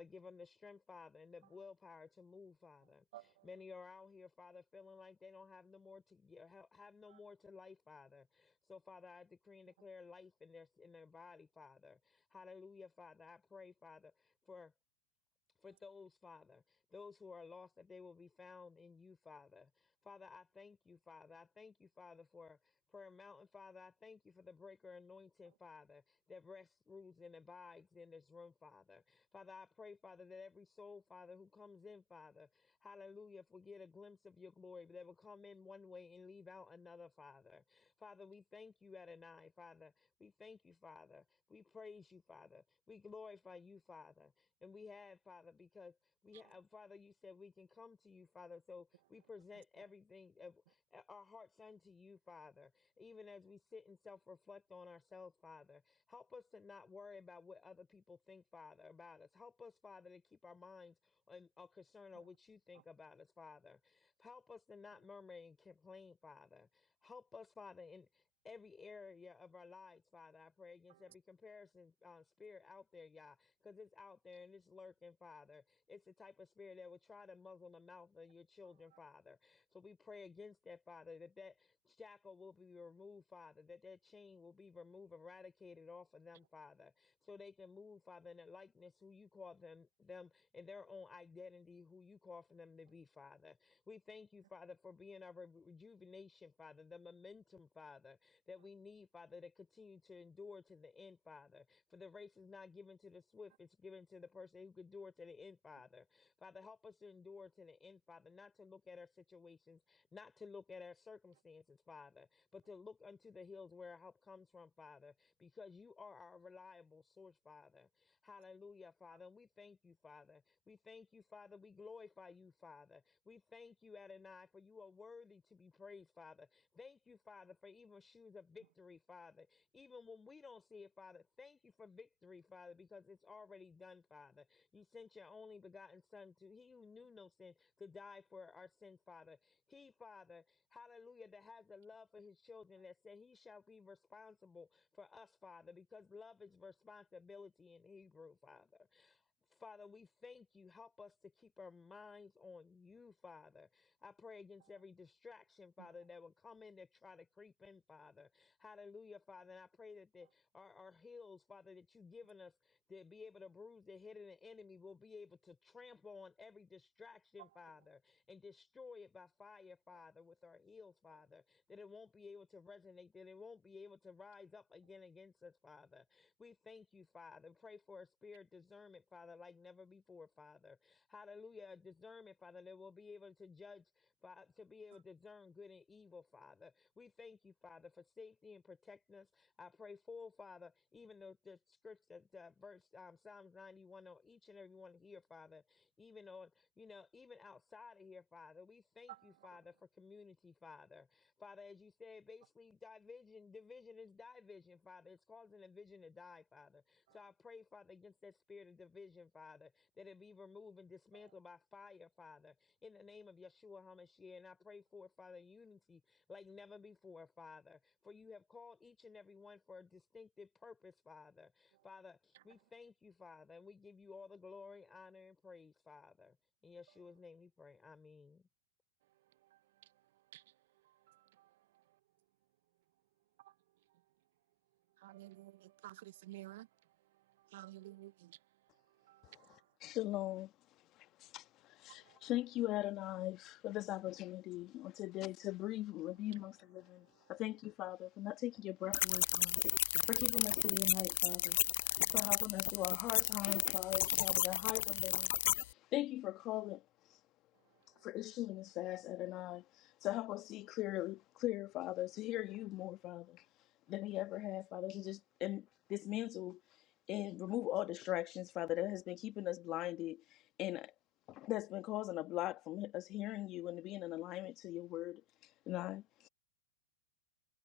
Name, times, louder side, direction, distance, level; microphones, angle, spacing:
voice 1, 0.0-14.7 15.6-226.4 226.6-228.5, left 5 dB, 15° left, 3.3 m, -56 dB
voice 2, 235.0-236.7 237.5-238.3, right 17 dB, 65° right, 0.5 m, -51 dB
voice 3, 239.2-240.5 241.2-249.7 250.1-251.6 252.0-255.3 255.9-256.8 258.0-263.4 263.9-266.6 267.1-270.9 271.3-275.2 275.7-276.3, left 16 dB, 40° left, 1.4 m, -40 dB
sound 1, 248.9-255.6, left 16 dB, 65° left, 0.5 m, -33 dB
hypercardioid pair, 110°, 0 cm